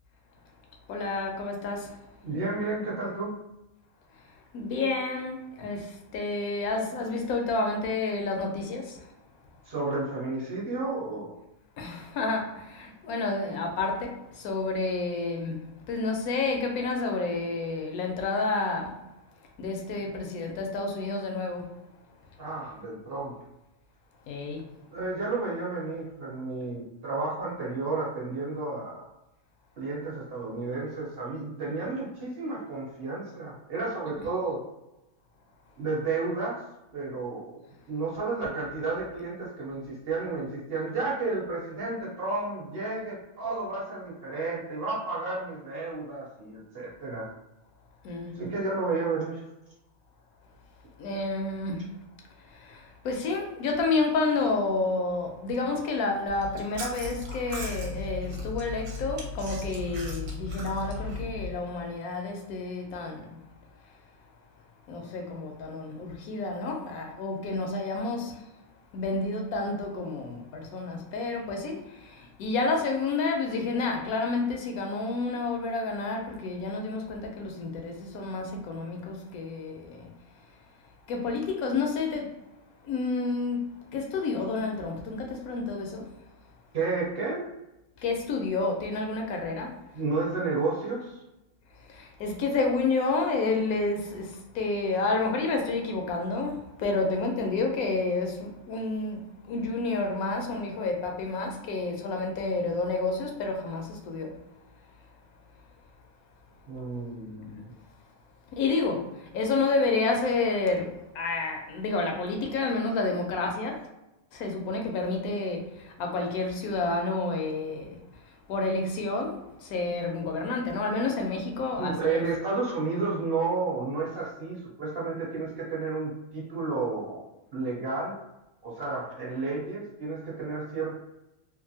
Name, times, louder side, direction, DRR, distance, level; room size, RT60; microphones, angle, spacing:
voice 1, 0.9-1.9 4.5-9.0 11.8-19.0 19.6-21.7 24.3-24.7 48.0-48.4 51.0-51.9 52.5-63.4 64.9-68.4 68.9-80.1 81.1-82.3 82.8-86.1 88.0-89.8 91.9-104.4 108.5-113.9 114.3-118.0 118.5-122.2, left 3 dB, 80° left, 2 dB, 1.0 m, -30 dB
voice 2, 2.2-3.4 9.7-11.3 22.4-23.3 24.9-29.1 29.8-34.6 35.8-36.6 36.9-37.6 37.9-47.3 48.4-49.4 86.7-87.5 89.9-91.2 106.7-107.7 121.7-127.2 127.5-128.2 128.6-131.0, right 3 dB, 50° right, -5 dB, 0.8 m, -32 dB
Chewing mastication, 56.3-61.6, left 3 dB, 70° right, 0.9 m, -36 dB
2.7 x 2.5 x 2.6 m, 0.96 s
omnidirectional pair, 1.5 m